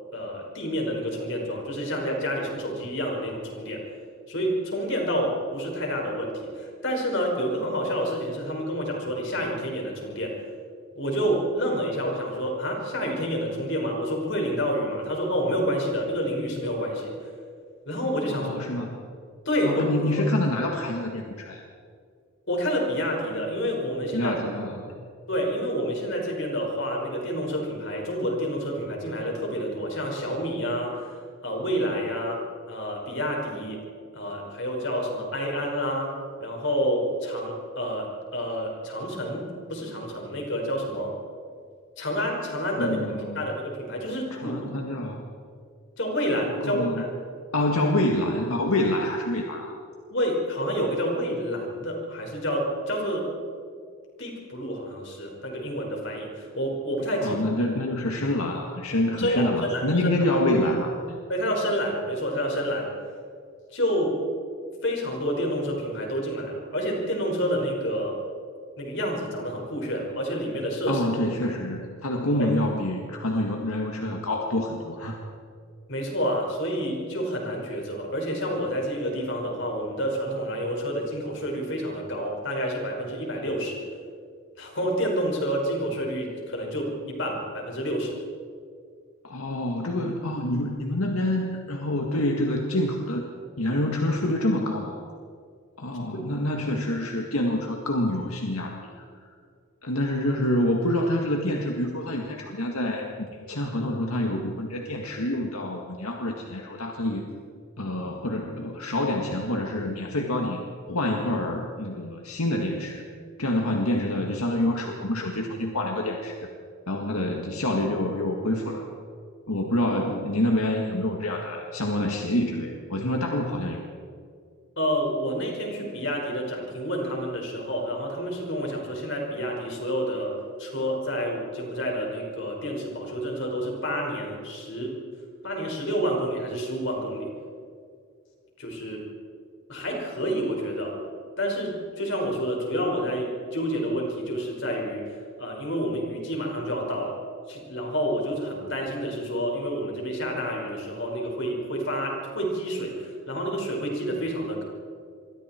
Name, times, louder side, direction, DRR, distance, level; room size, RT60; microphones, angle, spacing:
voice 1, 0.1-3.8 4.3-10.4 11.0-17.3 17.9-18.5 19.5-20.2 22.5-24.4 25.3-31.2 31.4-32.4 32.7-33.8 34.1-36.1 36.4-41.1 42.0-44.6 46.0-47.1 50.1-53.2 54.2-57.4 59.1-60.3 61.3-62.9 63.7-64.2 64.8-68.2 68.8-71.1 72.4-72.5 75.9-83.8 84.6-88.2 124.8-135.0 135.4-137.3 138.6-139.0 139.7-140.9 141.4-147.2 147.5-154.6, equal, 55° left, 0 dB, 5.4 m, -29 dB
voice 2, 18.3-19.0 19.6-21.6 24.1-25.1 42.8-43.4 44.3-45.2 46.6-47.0 47.5-49.8 57.2-61.2 70.9-75.2 89.2-93.3 93.6-95.0 95.8-99.3 99.8-107.2 107.8-110.6 110.9-113.0 113.4-116.3 116.9-118.8 119.5-123.8, left 1 dB, 85° left, 1 dB, 1.9 m, -27 dB
27.0 x 22.5 x 4.5 m, 2.2 s
head